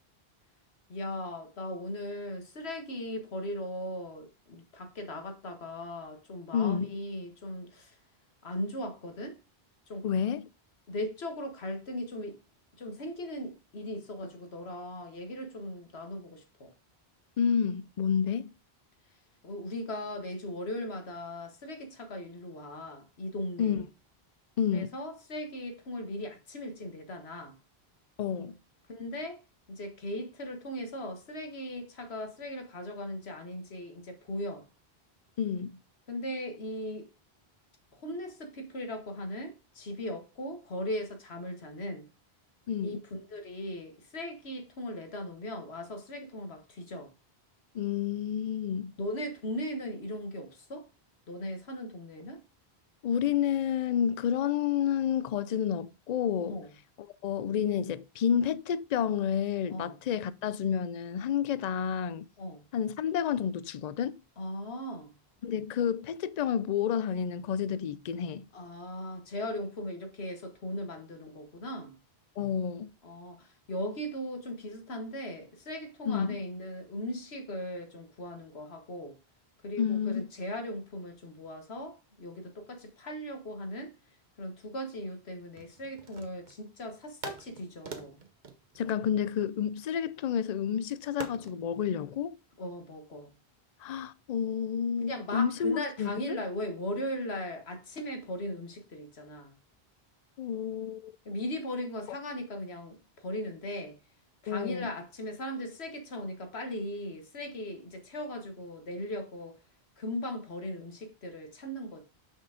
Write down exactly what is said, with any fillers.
야, 나 오늘 쓰레기 버리러 밖에 나갔다가 좀 응. 마음이 좀 안 좋았거든? 좀 왜? 내적으로 갈등이 좀, 좀 생기는 일이 있어가지고 너랑 얘기를 좀 나눠보고 싶어. 응. 뭔데? 어, 우리가 매주 월요일마다 쓰레기차가 일로 와, 이 동네. 응. 응. 그래서 쓰레기통을 미리 아침 일찍 내다 놔. 어. 근데 이제 게이트를 통해서 쓰레기차가 쓰레기를 가져가는지 아닌지 이제 보여. 응. 근데 이 홈레스 피플이라고 하는 집이 없고 거리에서 잠을 자는 이 응. 분들이 쓰레기통을 내다 놓으면 와서 쓰레기통을 막 뒤져. 음. 너네 동네에는 이런 게 없어? 너네 사는 동네에는? 우리는 그런 거지는 없고, 어, 어, 우리는 이제 빈 페트병을 어, 마트에 갖다 주면은 한 개당 어. 한 삼백 원 정도 주거든? 아, 근데 그 페트병을 모으러 다니는 거지들이 있긴 해. 아, 재활용품을 이렇게 해서 돈을 만드는 거구나. 어. 어, 여기도 좀 비슷한데 쓰레기통 응. 안에 있는 음식을 좀 구하는 거 하고 그리고 그 음. 재활용품을 좀 모아서 여기도 똑같이 팔려고 하는 그런 두 가지 이유 때문에 쓰레기통을 진짜 샅샅이 뒤져. 잠깐, 근데 그 음, 쓰레기통에서 음식 찾아가지고 먹으려고? 어, 먹어. 오, 그냥 막 음식으로 그날 쓰레기를? 당일날, 왜 월요일날 아침에 버린 음식들 있잖아. 오. 미리 버린 거 상하니까 그냥 버리는데 당일날 어. 아침에 사람들 쓰레기 차 오니까 빨리 쓰레기 이제 채워가지고 내려고 금방 버린 음식들을 찾는 거.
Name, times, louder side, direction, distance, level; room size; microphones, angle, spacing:
voice 1, 0.9-8.0 8.4-9.4 9.9-10.1 10.9-12.4 12.8-16.7 19.4-23.8 24.7-27.6 28.9-29.4 29.7-34.6 36.1-37.1 37.9-42.1 42.8-47.1 49.0-50.9 51.3-52.4 56.5-56.7 59.7-60.0 62.4-62.6 64.4-65.1 68.5-72.0 73.0-79.2 79.6-83.9 84.4-88.2 92.6-93.3 95.1-99.6 101.2-104.0 104.4-109.6 110.0-112.0, left 1 dB, 80° left, 1.7 m, -38 dB
voice 2, 6.5-6.9 10.0-10.5 17.4-18.5 23.6-23.9 24.6-24.9 28.2-28.6 35.4-35.8 42.7-43.0 47.7-48.9 53.0-56.6 57.2-62.3 62.7-64.2 65.4-68.5 72.4-72.9 76.1-76.4 79.8-80.3 88.8-92.4 93.8-96.4 100.4-101.1 104.5-104.9, left 8 dB, 55° left, 0.5 m, -30 dB
sound 1, 85.6-86.7 87.2-89.7 91.2-91.6, right 4 dB, 50° right, 1.0 m, -44 dB
6.0 x 5.4 x 5.0 m
omnidirectional pair, 1.1 m